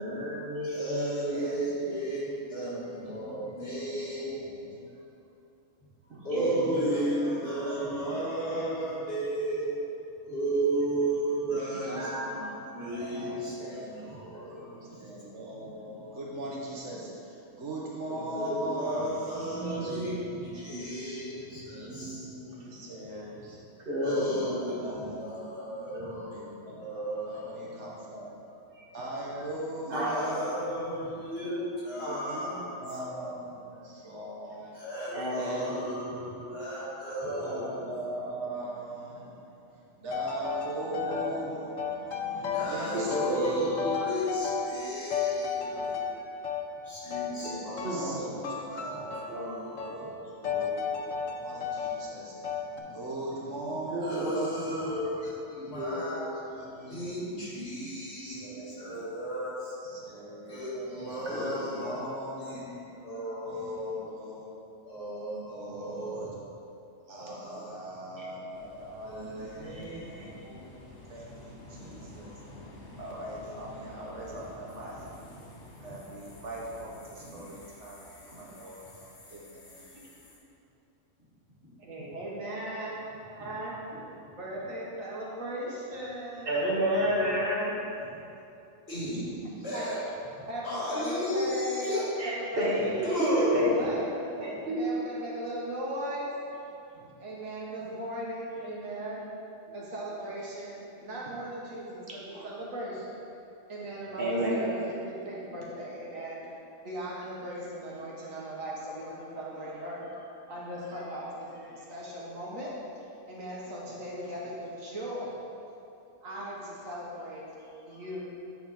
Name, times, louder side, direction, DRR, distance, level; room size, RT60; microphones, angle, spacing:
voice 1, 0.0-1.1 6.3-7.0 7.2-8.1 11.5-12.6 13.2-13.3 13.6-13.8 14.3-14.7 18.1-18.4 19.6-20.2 20.5-21.4 23.8-24.9 25.6-26.4 28.7-28.9 29.9-31.6 32.0-32.3 33.8-34.0 35.1-36.0 37.0-37.8 41.0-41.4 41.9-43.6 46.2-46.3 47.4-49.7 53.9-55.1 55.7-56.3 61.2-62.4 63.1-63.4 68.2-68.3 69.5-70.8 86.4-87.7 92.2-94.1 94.4-94.8 99.7-99.8 102.3-102.5 104.2-104.9 117.9-118.0, equal, 45° right, -5 dB, 1.4 m, -34 dB
voice 2, 0.6-4.5 6.2-9.9 10.2-12.4 12.7-13.6 13.9-14.7 18.4-22.2 24.0-26.3 26.8-27.6 29.9-32.7 33.1-33.3 34.7-37.8 42.5-46.0 46.8-48.3 48.7-50.4 54.0-56.3 56.9-59.8 60.5-62.7 63.0-64.1 64.8-66.3 67.1-67.8 68.7-69.9 77.4-77.5 81.6-81.7 83.4-83.5 84.2-84.3 88.9-90.1 90.6-92.3 93.1-93.8, right 1 dB, 50° left, -8 dB, 2.0 m, -34 dB
voice 3, 1.3-2.1 3.0-4.8 6.1-8.8 10.4-10.8 11.4-12.1 12.9-20.1 21.7-23.6 24.0-25.7 26.3-28.3 28.9-30.5 32.3-34.8 35.4-36.4 37.4-44.6 47.2-48.4 48.7-49.6 49.9-51.0 51.4-52.4 52.9-54.5 55.6-56.0 56.5-57.1 57.7-57.9 58.2-59.0 59.8-62.9 63.2-63.8 64.0-64.7 65.5-66.3 67.1-70.6 71.1-72.4 73.0-75.1 75.8-78.0 78.4-79.9 96.9-97.1 104.1-104.2, right 1 dB, 65° right, -4 dB, 1.4 m, -41 dB
sound 1, 40.1-41.3 41.8-42.8 43.1-44.8 45.1-46.7 47.1-48.2 48.4-49.4 49.8-50.0 50.4-52.0 52.4-52.8, left 6 dB, 85° left, 1.0 m, -33 dB
sound 2, 68.5-80.4, left 2 dB, 65° left, 1.4 m, -50 dB
voice 4, 81.8-82.9 83.2-83.8 84.4-86.5 89.7-89.9 90.5-91.9 92.2-92.7 93.0-94.0 94.7-96.7 97.2-99.3 99.7-103.2 103.7-104.7 105.0-106.4 106.8-110.1 110.5-112.7 113.3-115.4 116.2-117.5 117.9-118.2, right 1 dB, 90° right, -5 dB, 1.7 m, -38 dB
8.4 x 4.2 x 4.2 m, 2.7 s
omnidirectional pair, 1.3 m